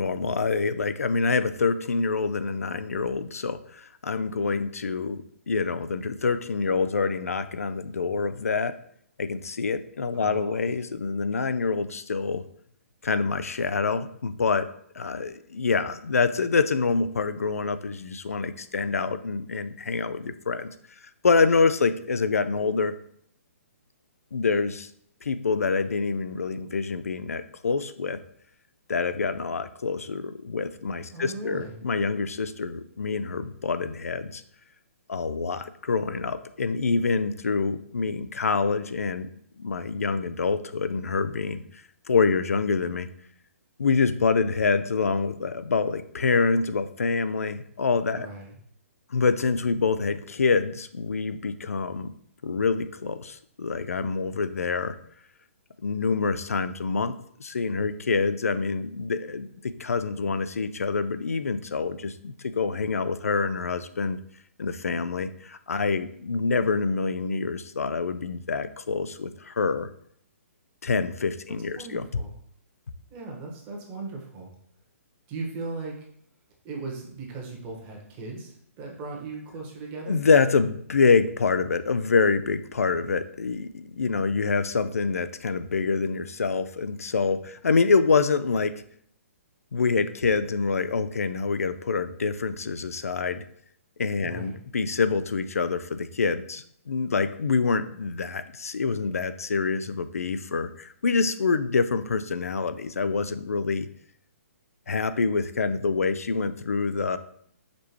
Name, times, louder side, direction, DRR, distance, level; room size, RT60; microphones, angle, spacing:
voice 1, 0.0-8.7 9.2-12.4 13.0-14.7 15.0-20.7 21.0-22.9 24.3-24.9 25.2-28.2 28.9-34.4 35.1-39.3 39.6-41.6 42.1-43.1 43.8-48.3 49.1-52.2 52.4-55.0 55.8-64.2 64.6-69.9 70.8-72.0 80.1-88.8 89.7-93.4 94.0-103.9 104.9-107.2, left 4 dB, 75° left, 12 dB, 0.4 m, -26 dB
voice 2, 10.1-10.6 31.1-31.8 48.1-48.6 71.5-72.3 73.1-74.5 75.3-76.0 76.6-80.2 94.2-94.6, right 3 dB, 25° right, 0 dB, 1.3 m, -38 dB
5.1 x 3.3 x 3.0 m, 0.66 s
figure-of-eight pair, 130°, 8 cm